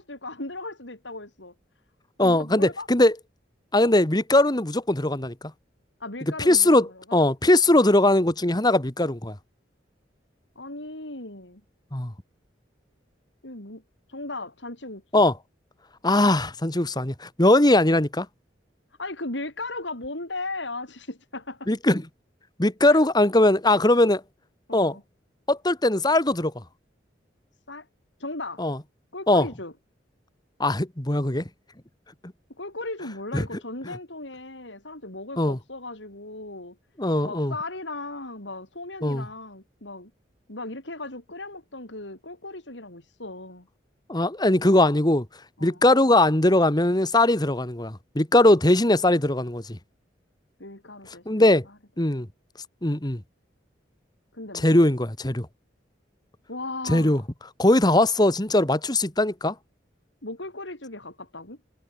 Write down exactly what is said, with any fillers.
수도 있고 안 들어갈 수도 있다고 했어. 어, 근데 근데 아 근데 밀가루는 무조건 들어간다니까. 아, 밀가루 필수로 들어가? 어 필수로 들어가는 것 중에 하나가 밀가루인 거야. 아니. 어. 정답 잔치국수. 어. 아, 잔치국수 아니야. 면이 아니라니까. 아니 그 밀가루가 뭔데? 아 진짜. 밀가루 밀가루가 안 그러면 아 그러면은 어 어떨 때는 쌀도 들어가. 쌀? 정답. 어. 꿀꿀이죽. 어. 아 뭐야 그게? 꿀꿀이죽 몰라? 이거 전쟁통에 사람들 먹을 거 어. 없어가지고 어, 어. 쌀이랑 막 소면이랑 막 막 이렇게 해가지고 끓여 먹던 그 꿀꿀이죽이라고 있어. 아, 아니 그거 아니고 밀가루가 안 들어가면 쌀이 들어가는 거야. 밀가루 대신에 쌀이 들어가는 거지. 밀가루 대신에 근데 음, 음, 음. 근데 재료인 거야, 재료. 와. 재료. 거의 다 왔어. 진짜로 맞출 수 있다니까. 뭐 꿀꿀이죽에 가깝다고?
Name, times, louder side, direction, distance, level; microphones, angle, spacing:
voice 1, 0.0-1.5 2.2-2.9 6.0-7.2 10.5-11.6 13.4-13.8 14.1-15.3 19.0-21.7 22.9-23.1 24.7-25.0 27.7-27.9 28.2-28.6 29.1-29.7 32.6-36.8 37.2-40.1 40.5-43.7 45.6-45.8 50.6-51.4 54.3-54.7 56.5-57.2 60.2-61.6, left 2 dB, 75° left, 6.3 m, -37 dB
voice 2, 2.2-3.1 3.7-5.3 6.5-9.4 11.9-12.1 15.1-15.3 16.0-18.3 21.7-22.0 22.6-24.2 24.7-25.0 25.5-26.6 28.6-28.8 29.3-29.5 30.6-31.4 33.3-33.5 35.4-35.6 37.0-37.5 39.0-39.3 44.1-45.3 45.6-49.8 51.3-51.6 52.0-52.3 52.8-53.2 54.5-55.5 56.9-57.2 57.6-59.6, left 1 dB, 20° left, 1.8 m, -20 dB
head